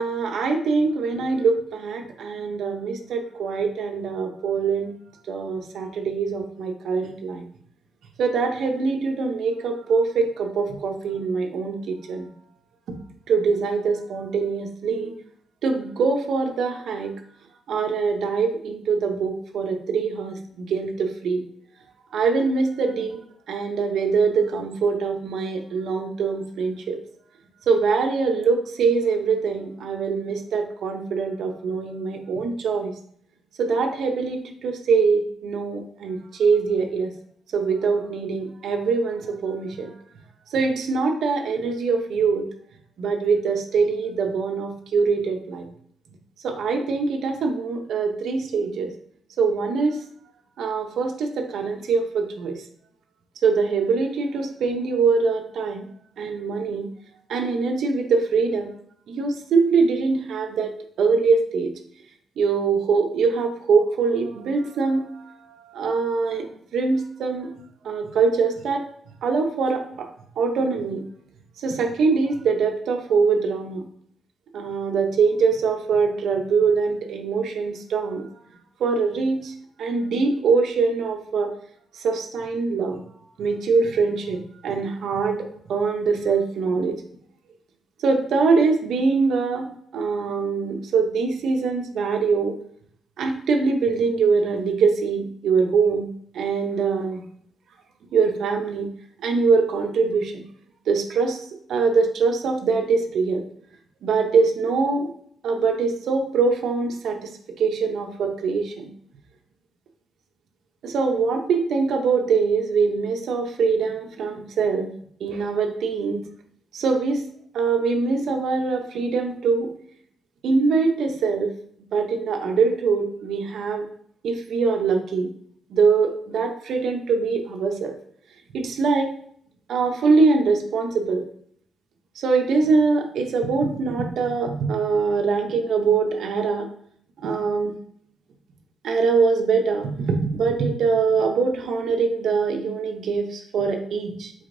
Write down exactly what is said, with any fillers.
Uh, I think when I look back and uh, miss that quiet and uh, Poland uh, Saturdays of my current life. So that ability to make a perfect cup of coffee in my own kitchen, to decide the spontaneously, to go for the hike or uh, dive into the book for a three hours guilt free. I will miss the deep and uh, weather the comfort of my long term friendships. So, where your look says everything, I will miss that confidence of knowing my own choice. So, that ability to say no and chase your yes, so without needing everyone's permission. So, it's not the energy of youth, but with the steady, the burn of curated life. So I think it has a mo- uh, three stages. So one is uh, first is the currency of a choice. So the ability to spend your uh, time and money and energy with the freedom you simply didn't have that earlier stage. You hope you have hopefully built some uh, brings some uh, cultures that allow for uh, autonomy. So second is the depth of over drama, uh, the changes of a turbulent emotion storm for a rich and deep ocean of uh, sustained love, mature friendship, and hard-earned self-knowledge. So third is being a um, so these seasons where you actively building your uh, legacy, your home, and um, your family and your contribution. The stress, uh, the stress of that is real, but is no, uh, but is so profound satisfaction of a creation. So what we think about is we miss our freedom from self in our teens. So we s- uh, we miss our uh, freedom to invent a self, but in the adulthood we have, if we are lucky, the that freedom to be ourselves. It's like uh, fully and responsible. So it is a it's about not a, uh, ranking about era. Um, era was better, but it uh, about honoring the unique gifts for each.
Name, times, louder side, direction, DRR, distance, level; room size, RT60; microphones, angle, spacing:
voice 1, 0.0-4.9 5.3-7.5 8.2-12.3 13.3-15.1 15.6-17.1 17.7-21.4 22.1-23.2 23.5-27.0 27.7-32.9 33.6-37.1 37.5-39.9 40.5-42.4 43.0-45.7 46.4-48.9 49.4-50.0 50.6-52.6 53.4-55.9 56.2-56.8 57.3-58.7 59.1-60.7 61.0-61.7 62.4-65.2 65.7-66.5 66.7-67.5 67.8-68.8 69.2-70.1 70.4-71.0 71.6-73.8 74.5-78.3 78.8-79.5 79.8-81.5 81.9-83.0 83.4-87.0 88.0-92.5 93.2-96.1 96.3-97.2 98.1-98.9 99.2-100.4 100.9-103.4 104.0-105.1 105.4-107.3 107.6-108.9 110.8-114.9 115.2-116.2 116.7-117.2 117.5-119.7 120.4-121.5 121.9-123.8 124.2-125.3 125.7-127.9 128.5-129.1 129.7-131.2 132.2-136.7 137.2-137.7 138.8-144.3, right 4 dB, 60° right, 3 dB, 0.7 m, -23 dB
5.0 x 3.5 x 2.6 m, 0.63 s
cardioid pair, 170°, 0 cm